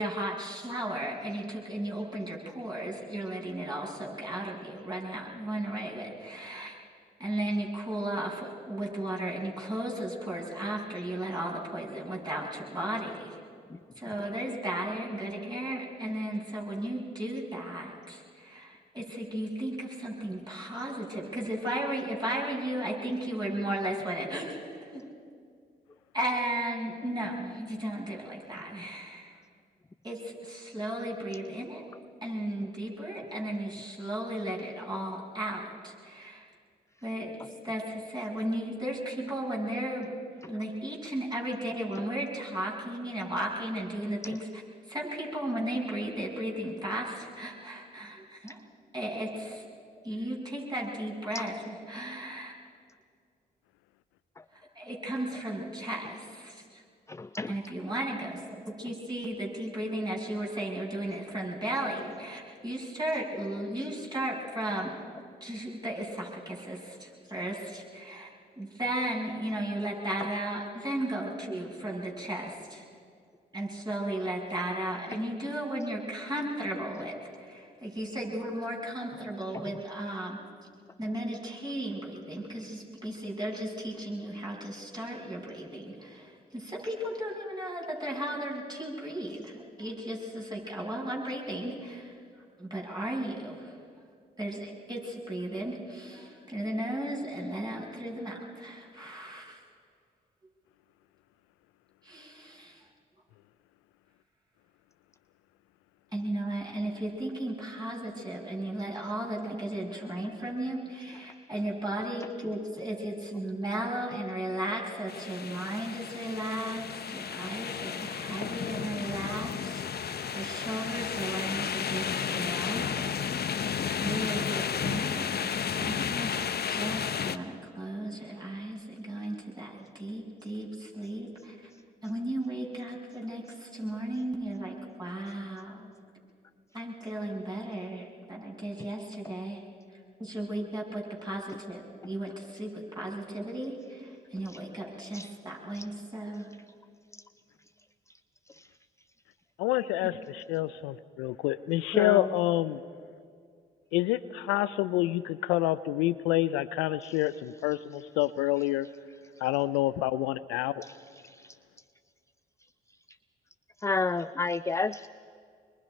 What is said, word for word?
a hot shower and you took and you opened your pores, you're letting it all soak out of you, run out, run away with. And then you cool off with water and you close those pores after you let all the poison without your body. So there's bad air and good air. And then so when you do that, it's like you think of something positive. Because if I were if I were you, I think you would more or less want to. And no, you don't do it like that. It's slowly breathe in and then deeper, and then you slowly let it all out. But that's what I said, when you, there's people when they're, like each and every day when we're talking and walking and doing the things, some people when they breathe, they're breathing fast. It's, you take that deep breath, it comes from the chest. And if you want to go, you see the deep breathing, as you were saying, you're doing it from the belly. You start, you start from the esophagus first, then, you know, you let that out, then go to from the chest, and slowly let that out. And you do it when you're comfortable with, like you said, you were more comfortable with um, the meditating breathing, because you see, they're just teaching you how to start your breathing. And some people don't even know that they're how they're to breathe. You just, it's like, oh, well, I'm breathing, but are you? There's, it's breathe in through the nose and then out through the mouth. And you know what, and if you're thinking positive and you let all the negative drain from you, and your body gets, it gets mellow and relaxed, so that your mind is relaxed, your eyes are heavy and relaxed, your shoulders are letting you do down. Just want to close your eyes and go into that deep, deep sleep. And when you wake up the next morning, you're like, wow, I'm feeling better than I did yesterday. Because you'll wake up with the positive. You went to sleep with positivity, and you'll wake up just that way. So I wanted to ask Michelle something real quick. Michelle, um, is it possible you could cut off the replays? I kind of shared some personal stuff earlier. I don't know if I want it out. Um, I guess.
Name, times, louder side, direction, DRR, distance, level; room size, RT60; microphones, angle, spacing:
voice 1, 0.0-6.8 7.2-13.4 14.0-25.0 26.1-29.4 30.0-31.8 32.2-36.5 37.0-40.1 40.5-44.5 44.9-48.6 48.9-49.7 50.0-52.6 54.7-56.8 57.5-65.1 65.4-68.3 68.6-72.8 73.5-80.4 81.0-92.1 92.6-93.7 94.4-99.6 102.0-102.8 106.1-131.6 132.0-135.9 136.7-139.6 140.2-146.5, right 1 dB, 20° right, -2 dB, 7.6 m, -35 dB
voice 2, 57.1-57.5 75.1-75.2 79.5-79.6 144.5-144.6 145.1-145.3 145.7-145.8 148.5-148.7 151.9-152.3 161.2-161.6 163.8-165.1, left 3 dB, 15° left, 14 dB, 0.5 m, -32 dB
sound 1, 115.1-127.4, left 7 dB, 55° left, 0.9 m, -33 dB
voice 3, 149.6-152.8 153.9-158.9 159.4-160.8, left 16 dB, 90° left, 16 dB, 0.5 m, -28 dB
25.5 x 22.5 x 5.3 m, 2.1 s
hypercardioid pair, 45°, 20 cm